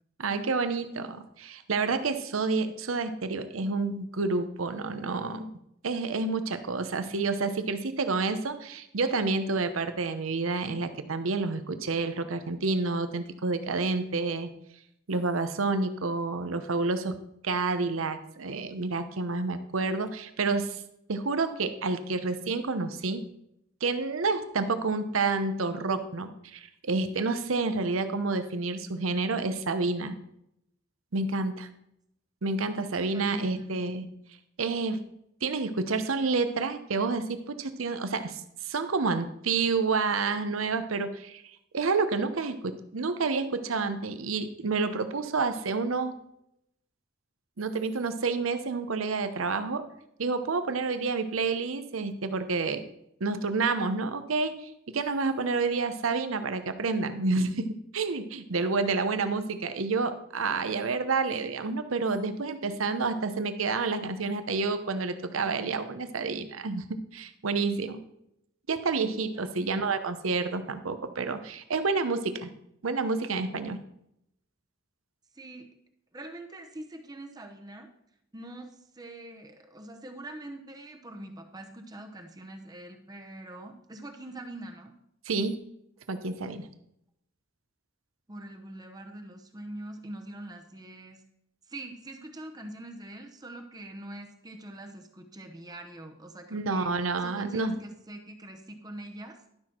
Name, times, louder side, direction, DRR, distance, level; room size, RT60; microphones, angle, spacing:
voice 1, 0.2-5.5 5.8-14.5 15.1-17.2 17.4-20.8 21.1-23.2 23.8-30.1 31.1-31.7 32.4-34.1 34.6-35.0 35.4-41.4 41.7-46.1 47.6-49.8 50.2-52.8 53.2-66.8 67.1-68.0 68.7-72.5 72.8-73.8 85.3-85.6 86.1-86.7 96.5-97.7, right 4 dB, 85° right, 10 dB, 0.8 m, -29 dB
voice 2, 33.1-33.7 69.3-69.9 75.3-75.7 76.1-77.9 78.3-84.9 88.3-91.2 91.7-96.9 97.2-99.4, right 1 dB, 20° right, 4 dB, 0.8 m, -43 dB
12.0 x 6.1 x 4.4 m, 0.78 s
head